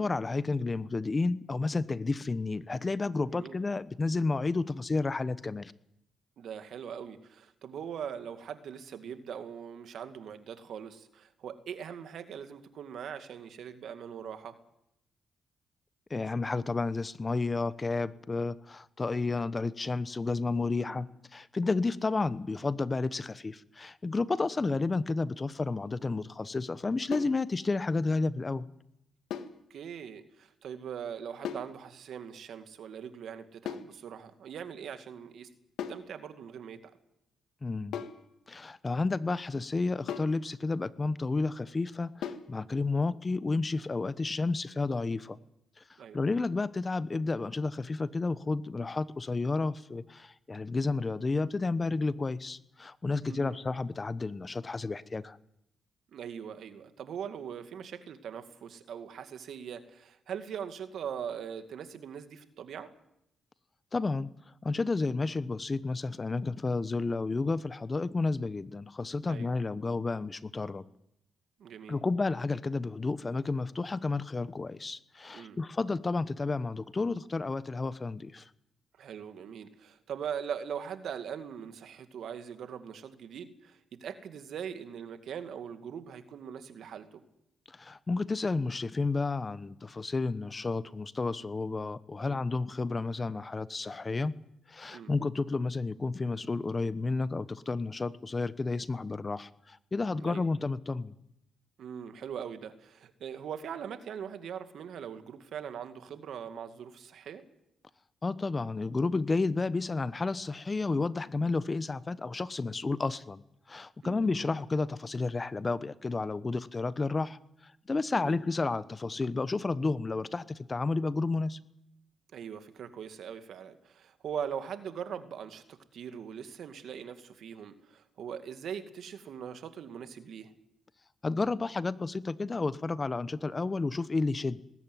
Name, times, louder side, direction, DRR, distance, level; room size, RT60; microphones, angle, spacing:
voice 1, 0.0-5.7 16.1-28.7 37.6-38.0 38.5-45.4 46.1-55.4 63.9-64.3 64.6-70.8 71.9-78.5 87.7-94.3 94.7-101.1 108.2-113.4 113.7-121.6 131.2-134.6, left 3 dB, 35° left, 16 dB, 1.1 m, -31 dB
voice 2, 6.4-14.6 20.8-21.0 29.7-35.5 35.9-36.8 46.0-46.2 53.3-53.6 56.1-62.9 69.3-69.5 71.6-72.0 75.3-75.6 79.0-87.2 92.2-92.4 94.9-95.1 100.2-100.4 101.8-107.4 114.0-114.4 118.1-118.4 122.3-130.5, right 8 dB, 70° right, 9 dB, 2.1 m, -41 dB
sound 1, 27.1-27.4 29.3-29.6 31.4-31.7 33.6-34.0 35.8-36.1 37.9-38.2 40.1-40.4 42.2-42.5, left 8 dB, 80° left, 1.6 m, -37 dB
19.5 x 17.5 x 9.4 m, 0.81 s
supercardioid pair, 55°, 0 cm